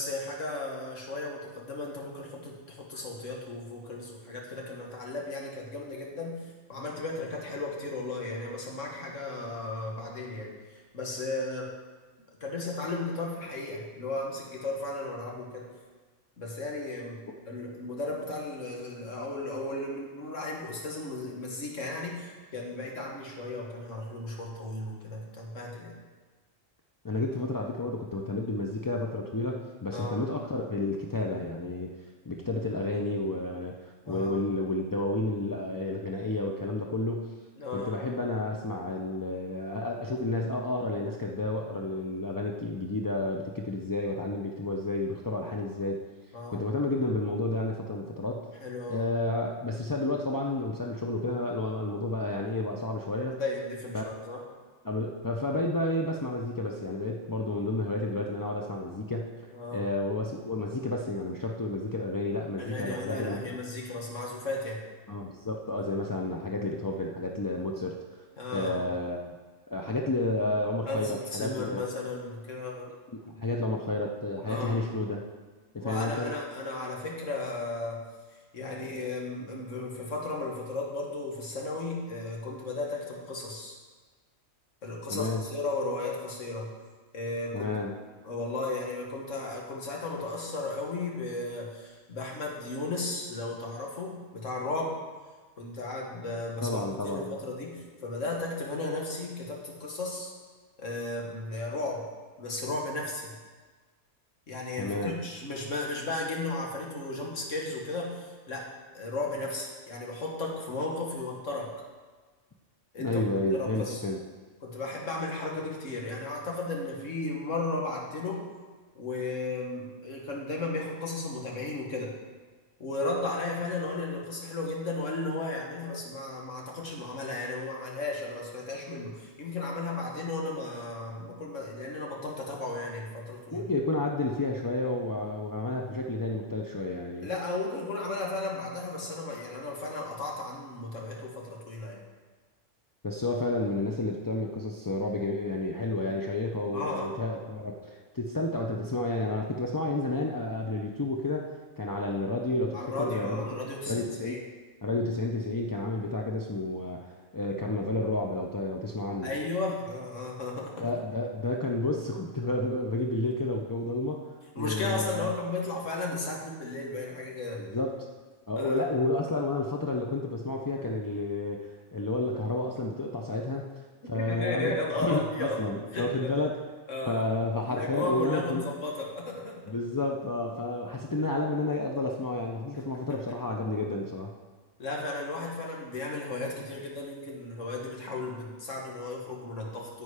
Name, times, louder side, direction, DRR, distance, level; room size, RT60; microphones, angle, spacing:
voice 1, 0.0-11.7 12.4-15.7 16.4-26.0 29.9-30.2 34.1-34.5 37.6-38.0 46.3-46.6 48.6-49.0 53.4-54.4 59.5-59.8 62.6-64.8 68.4-68.8 70.9-72.9 74.5-74.8 75.8-78.0 78.5-83.7 84.8-86.7 87.1-87.7 88.2-94.9 95.6-100.3 100.8-102.1 102.4-103.4 104.5-108.7 108.9-111.7 112.9-113.2 113.5-114.0 114.6-118.5 118.9-122.1 122.8-133.7 137.2-142.0 146.7-147.1 152.7-154.4 159.2-160.9 164.6-167.7 168.6-168.9 174.0-175.6 175.9-176.4 176.9-177.3 177.7-179.7 183.1-183.2 184.8-190.0, left 2 dB, 90° left, -1 dB, 2.0 m, -35 dB
voice 2, 27.0-32.0 32.3-37.3 37.7-46.0 46.5-48.5 48.9-53.4 53.9-54.0 54.8-63.5 65.1-68.2 68.5-69.4 69.7-71.8 73.1-75.2 75.7-76.3 85.1-85.4 87.5-87.9 96.6-97.4 104.8-105.2 113.0-114.2 133.5-137.3 143.0-151.5 151.8-153.4 153.9-154.4 154.8-159.3 160.8-164.3 164.6-165.3 167.6-168.0 168.5-176.6 177.1-178.6 179.7-184.3, left 2 dB, 30° left, 0 dB, 0.3 m, -31 dB
9.8 x 7.7 x 4.9 m, 1.4 s
omnidirectional pair, 1.3 m